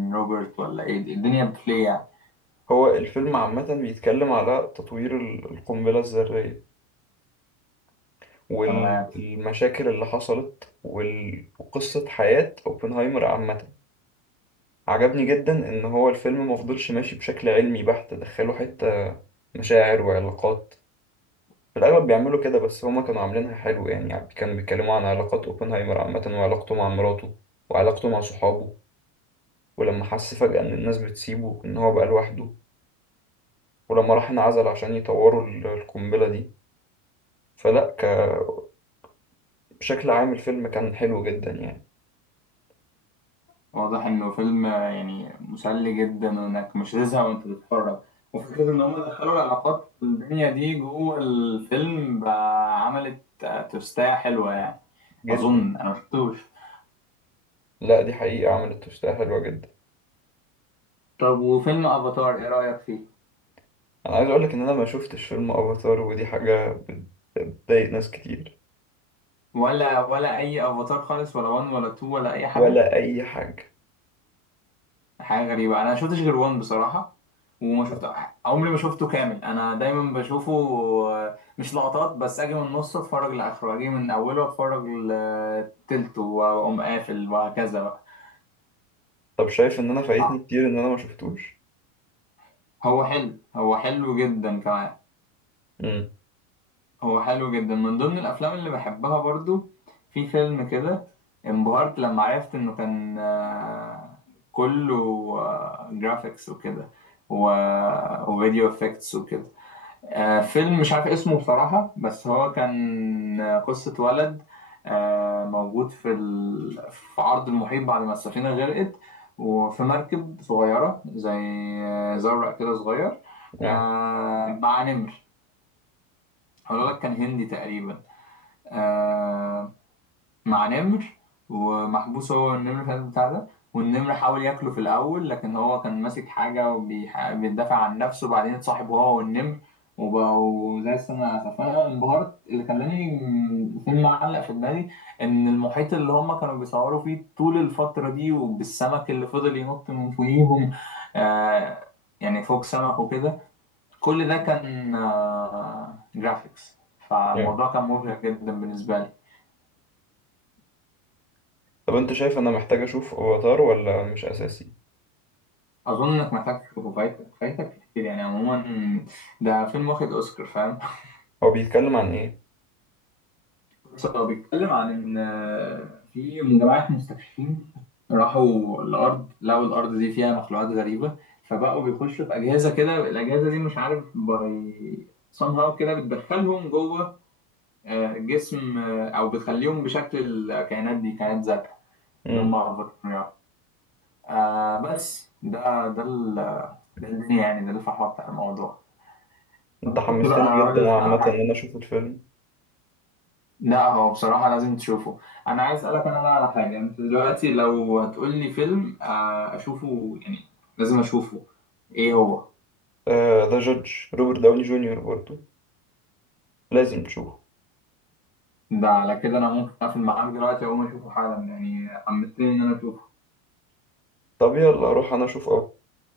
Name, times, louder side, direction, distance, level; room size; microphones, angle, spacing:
voice 1, 0.0-2.0 8.7-9.0 43.7-48.0 48.3-53.1 53.4-54.7 55.3-56.8 61.2-63.0 69.5-72.7 75.2-77.1 77.6-88.3 90.2-90.3 92.8-94.9 97.0-99.6 100.1-101.0 101.4-104.2 104.5-106.9 107.3-125.2 126.6-128.0 128.3-128.4 128.7-129.7 130.5-131.1 131.5-133.5 133.7-139.6 140.0-151.8 152.2-153.4 154.0-156.7 157.1-159.1 165.9-171.2 173.9-177.7 178.1-181.1 181.5-185.0 185.3-187.1 187.8-191.7 192.3-193.3 194.3-198.7 199.9-201.3 203.6-210.4 210.8-211.4 211.9-212.4 218.7-222.9, left 3 dB, 20° left, 0.9 m, -24 dB
voice 2, 2.7-6.6 8.5-10.5 10.8-11.4 11.7-13.6 14.9-19.2 19.5-20.6 21.8-27.3 27.7-28.7 29.8-32.5 33.9-36.5 37.6-38.6 39.8-41.8 55.2-55.5 57.8-59.6 64.0-67.0 67.4-68.4 72.5-73.5 89.4-91.5 95.8-96.1 123.6-123.8 157.3-157.5 161.9-164.6 171.4-172.3 192.2-192.5 199.8-202.2 213.1-215.4 216.7-217.3 224.4-225.6, equal, 5° left, 1.2 m, -22 dB
9.2 x 5.4 x 2.3 m
supercardioid pair, 160°, 43 cm